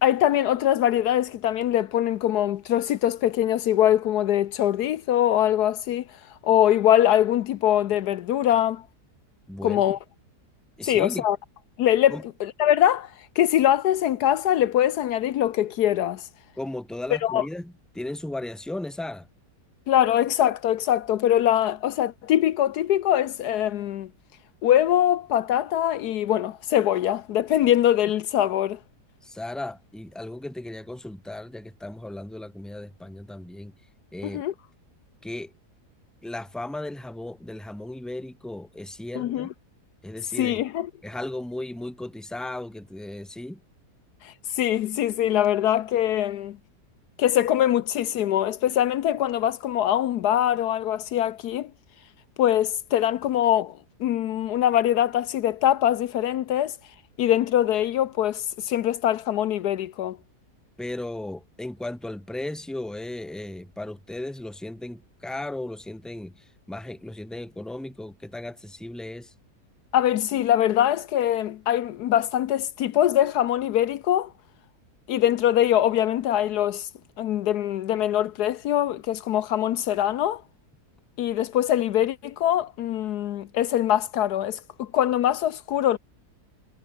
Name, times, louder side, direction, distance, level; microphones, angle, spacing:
voice 1, 0.0-6.0 6.4-8.8 9.6-10.0 10.8-11.4 11.8-16.3 17.2-17.4 19.9-24.1 24.6-28.8 34.3-34.5 39.2-39.5 40.4-40.9 44.2-46.6 47.2-51.7 52.4-56.8 57.2-60.2 69.9-74.3 75.1-76.9 77.2-80.4 81.2-86.0, left 11 dB, 75° left, 1.3 m, -23 dB
voice 2, 9.5-9.8 10.8-11.2 12.1-12.2 16.6-19.3 29.2-33.7 34.1-34.4 35.2-35.5 36.2-39.5 40.0-40.6 41.0-43.6 60.8-69.3, left 1 dB, ahead, 1.6 m, -36 dB
omnidirectional pair, 1.7 m